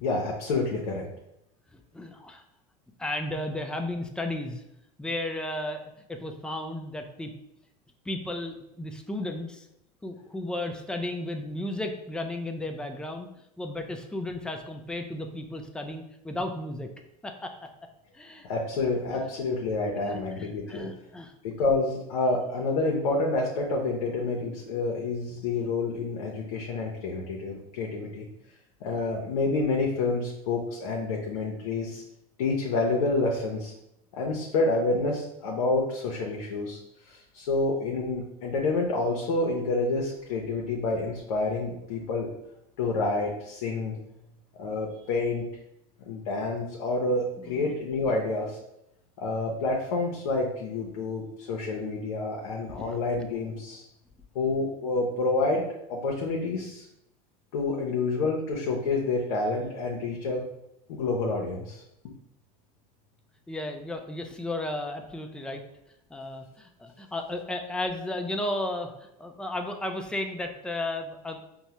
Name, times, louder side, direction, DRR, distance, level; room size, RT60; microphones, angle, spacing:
voice 1, 0.0-1.0 18.4-20.9 21.4-28.3 28.8-32.0 32.4-33.7 34.1-36.8 37.1-42.3 42.8-43.9 44.6-45.5 46.0-48.6 49.2-53.8 54.3-55.6 55.9-56.8 57.5-60.4 60.9-61.8, left 3 dB, 85° left, -1 dB, 0.6 m, -28 dB
voice 2, 1.7-2.4 3.0-4.6 5.0-7.3 8.1-9.6 10.0-13.3 13.6-16.9 17.2-17.7 18.1-18.5 19.1-19.2 20.0-21.3 47.4-47.7 48.1-48.2 52.7-53.2 63.5-65.6 66.1-71.4, left 1 dB, 5° left, 4 dB, 0.4 m, -34 dB
4.6 x 2.1 x 2.8 m, 0.82 s
supercardioid pair, 105°, 19 cm